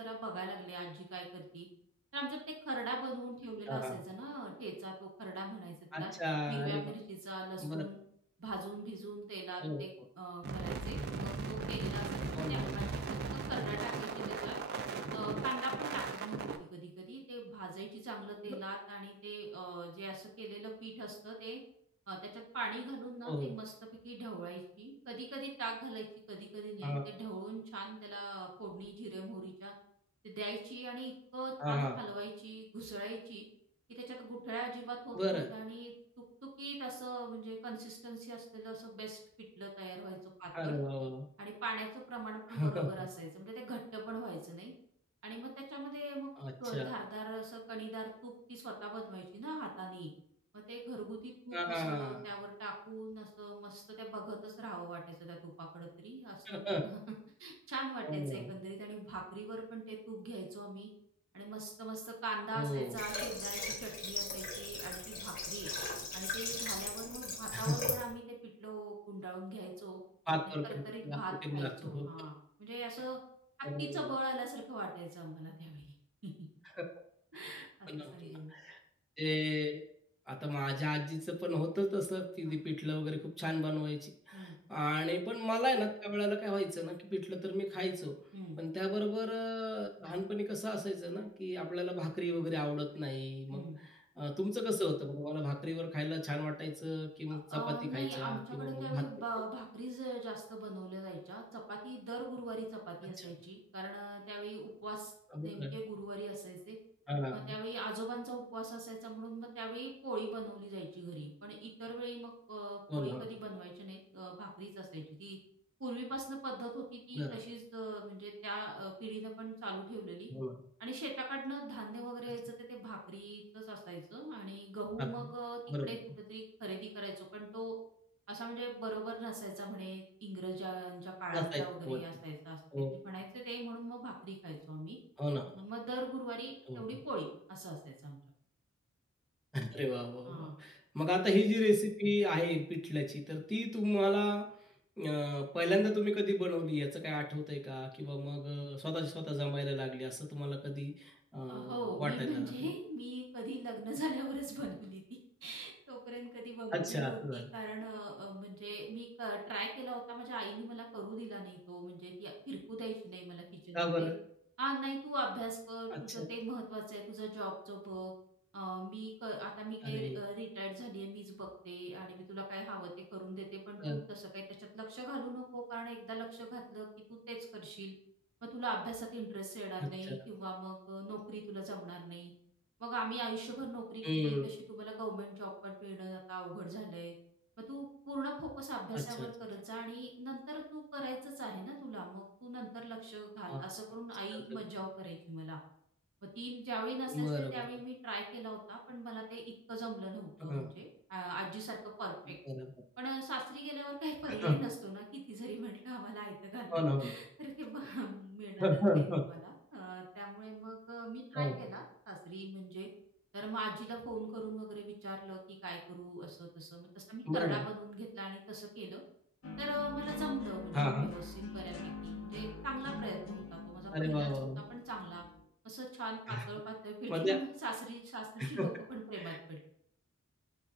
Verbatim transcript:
जरा बघायला लागले आजी काय करती. तर आमच्यात ते खरडा बनवून ठेवलेला हां, हां. असायचा ना, ठेचा तो खरडा म्हणायचा त्याला. अच्छा. हिरव्या अरे वाह! मिरचीचा, लसूण बरं. भाजून-भिजून तेलात हो, ते हो. अ, घालायचे. मग तो केलेला असायचा. मग हो ते ना. आजी फक्त खरडा टाकायची त्याच्यात. अ, कांदा पण टाकत नव्हती ती कधी-कधी. ते भाजायची चांगलं बरं. तेलात आणि ते अ, जे असं केलेलं पीठ असतं ते अ, त्याच्यात पाणी घालून ना हो, ते हो. मस्तपैकी ढवळायची. कधी-कधी ताक घालायची, कधी-कधी नाही. हां. ते ढवळून छान त्याला फोडणी जिरे मोहरीच्या ते द्यायची आणि इतकं हां, छान हां. हलवायची, घुसळायची, की त्याच्यात गुठळ्या अजिबात होत बरं. नाहीत आणि तुकतुकीत असं म्हणजे कन्सिस्टन्सी असलेलं असं बेस्ट पिठलं तयार व्हायचं पातळ अरे वाह, वाह, वाह! आणि पाण्याचं प्रमाण पण बरोबर असायचं. म्हणजे ते घट्ट पण व्हायचं नाही आणि मग त्याच्यामध्ये मग अ, अच्छा. धारदार असं कणीदार तूप ती स्वतः बनवायची ना हातानी. मग ते घरगुती हां, तूप हां, असं हां. त्यावर टाकून असं मस्त ते बघतच राहावं वाटायचं त्या तुपाकडं तरी असं छान हो वाटायचं ना. एकंदरीत आणि भाकरीवर पण ते तूप घ्यायचो आम्ही आणि मस्त-मस्त कांदा हो. असायचा, शेंगदाण्याची चटणी असायची आणि ती भाकरी आणि ते झाल्यावर मग भातावर पण आम्ही ते पिठलं गुंडाळून घ्यायचो आणि भातावर पण करकरीत भात अप्रतिम लागतं. खायचो. हो. हां, म्हणजे असं हत्तीचं बळ आल्यासारखं वाटायचं आम्हाला त्यावेळी. हो असं ना, हो ना. सांगेन. ते आता माझ्या आजीचं पण होतं तसं, की ती हां. पिठलं वगैरे खूप छान बनवायची हं, आणि पण मला आहे ना, त्यावेळेला काय व्हायचं ना, की पिठलं तर मी खायचो. हं. पण त्याबरोबर अ, लहानपणी कसं असायचं ना, की आपल्याला भाकरी वगैरे आवडत नाही. मग हं. अ, तुमचं कसं होतं? मग तुम्हाला भाकरीवर खायला छान वाटायचं, की मग अ, चपाती नाही खायच्या किंवा आमच्याकडे मग त्यावेळी ब भात? भाकरीच अ, जास्त बनवल्या जायच्या. चपाती दर गुरुवारी चपाती अच्छा. असायची. कारण अ, त्यावेळी उपवास बरं. नेमके गुरुवारी असायचे. मग हां. त्यावेळी आजोबांचा उपवास असायचा म्हणून मग त्यावेळी पोळी बनवली जायची घरी. पण इतर वेळी मग अ, हो पोळी ना, हो. कधी बनवायची नाहीत. अ, भाकरीच असायची. ती पूर्वीपासून पद्धत होती ती बरं. तशीच अ, म्हणजे त्या अ, पिढीनं पण चालू ठेवलेली. हो ना. आणि शेताकडनं धान्य वगैरे अच्छा. यायचं तर ते भाकरीचंच असायचं आणि गहू भाकरी. मग अ, तिकडे बरोबर. कुठेतरी खरेदी करायचो. पण तो असा म्हणजे बरोबर नसायचा म्हणे, इंग्रजांच्या काळातला नसायचं वगैरे म्हणजे. असायचा असं हो, काहीतरी म्हणायचे ते म्हणून मग भाकरी खायचो आम्ही. हो ना. आणि मग दर गुरुवारी हो, तेवढी हो. पोळी असं असायचं आमच्याकडे. अरे वाह, वाह, वाह! हां. मग आता ही जी रेसिपी आहे पिठल्याची, तर ती तुम्हाला अ, पहिल्यांदा तुम्ही कधी बनवली याचं काही आठवतंय का? किंवा मग अ, स्वतःची स्वतः जमायला लागली असं तुम्हाला कधी अ, अ, हो, मी वाटायला म्हणजे लागलं? मी कधी लग्न झाल्यावरच बनवली ती. तोपर्यंत कधी बनवली अच्छा, असं नव्हती. झालं. कारण अ, अ, म्हणजे मी क ट्राय केला होता. माझ्या आईने मला करू दिला नाही तो. म्हणजे ती फिरकू द्यायची नाही मला का किचनमध्ये. बरं? "हां, नाही तू अभ्यास कर. तुझं अच्छा. ते महत्वाचं आहे. तुझं जॉबचं बघ. अ, मी क आता मी काही अरे! रिटायर्ड झाली आहे. मीच बघते आणि मी तुला काय हवं ते करून देते. पण तू हं. तसं काही त्याच्यात लक्ष घालू नको. कारण एकदा लक्ष घातलं की तू तेच करशील. मग तुला अभ्यासात इंटरेस्ट येणार अच्छा. नाही किंवा मग अ, नोकरी तुला जमणार नाही. मग आम्ही आयुष्यभर नोकरी केली हं. तशी तुम्हाला गव्हर्नमेंट जॉब पण मिळणं आता अवघड झालंय. मग तू पूर्ण फोकस अच्छा, अभ्यासावर अच्छा, करत अच्छा. जा आणि नंतर तू करायचंच आहे ना तुला, मग तू नंतर लक्ष घाल, हां. असं करून आई मज्जाव करायची मला. मग ती ज्यावेळी नसायचे बरं, त्यावेळी बरं. मी ट्राय केला होता, पण मला ते इतकं जमलं नव्हतं हां. म्हणजे अ, आजीसारखं परफेक्ट. बरोबर. पण अ, सासरी गेल्यावर काही पर्याय नसतो ना, किती जरी म्हटलं आम्हाला आयतं घाला, हो ना, हो ना. तर ते ब मिळणारच नाही तुम्हाला. अ, त्यामुळे मग अ, मी ट्राय हो. केला सासरी म्हणजे तर मग आजीला फोन करून वगैरे विचारलं, की काय करू असं-तसं. मग तसं मी खरडा बरं. बनवून घेतला आणि तसं केलं. तर अ, मला जमलं हां, म्हणजे हां. व्यवस्थित बऱ्यापैकी. म्हणजे चांगला प्रयत्न होता तो. माझा अरे वाह, पहिलाच वाह, होता, वाह! पण चांगला. असं छान पातळ-पातळ मग त्या पिठलं सासरी सासरची लोकं पण प्रेमात पडली.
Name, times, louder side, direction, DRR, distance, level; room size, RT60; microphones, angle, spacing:
voice 1, 0.0-1.7 2.1-2.4 2.7-6.1 6.5-8.0 8.4-9.9 10.2-13.0 13.5-14.6 15.1-21.6 22.1-23.7 24.0-29.7 30.2-33.5 33.9-35.9 36.4-40.8 41.4-44.7 45.2-46.3 46.6-50.1 50.5-57.0 57.4-60.9 61.3-65.7 66.1-70.0 70.6-73.2 73.8-75.9 76.2-76.5 77.3-78.5 82.5-82.6 84.3-84.5 88.3-88.6 93.5-93.8 97.3-105.1 105.4-106.8 107.3-115.4 115.8-120.3 120.8-127.7 128.3-132.6 133.0-135.0 135.5-138.2 140.3-140.6 151.5-155.0 155.4-164.1 164.6-168.1 168.5-177.9 178.4-182.3 182.8-187.1 187.7-195.6 196.2-202.4 203.0-212.9 213.3-219.0 219.6-225.2 225.6-229.6, right 2 dB, 65° right, 0 dB, 0.7 m, -42 dB
voice 2, 3.7-4.0 5.9-6.9 7.6-7.8 9.6-9.8 12.3-12.8 23.2-23.5 26.8-27.0 31.6-32.0 35.1-35.5 40.5-41.3 42.5-42.9 46.4-46.9 51.5-52.3 56.5-56.8 58.0-58.5 62.5-63.0 67.5-67.8 70.3-72.1 73.6-74.0 76.8-76.9 77.3-78.8 79.2-79.8 80.3-88.2 88.6-99.0 103.0-103.3 105.3-105.8 107.1-107.5 112.9-113.2 117.1-117.4 120.3-120.6 125.0-125.1 125.7-126.0 131.3-132.0 132.7-133.2 135.2-135.5 136.7-136.8 139.5-144.5 145.0-152.5 156.7-157.5 163.7-164.1 165.9-166.3 169.8-170.2 173.8-174.0 179.8-180.2 184.0-184.5 188.9-189.3 193.5-193.6 194.3-194.6 197.0-197.6 200.4-200.7 202.5-202.7 204.3-204.6 206.7-207.1 208.6-209.2 211.3-211.7 217.3-217.6 220.7-221.1 223.9-224.6 226.3-226.4 227.1-227.4 228.4-228.7 229.1-229.4, left 1 dB, ahead, -1 dB, 0.6 m, -35 dB
sound 1, 10.4-16.6, right 4 dB, 50° right, 0.3 m, -38 dB
Water / Water tap faucet, 62.9-68.1, left 3 dB, 40° left, 0.9 m, -39 dB
sound 2, 219.4-225.4, left 4 dB, 70° left, 0.6 m, -44 dB
6.6 x 2.4 x 2.4 m, 0.68 s
head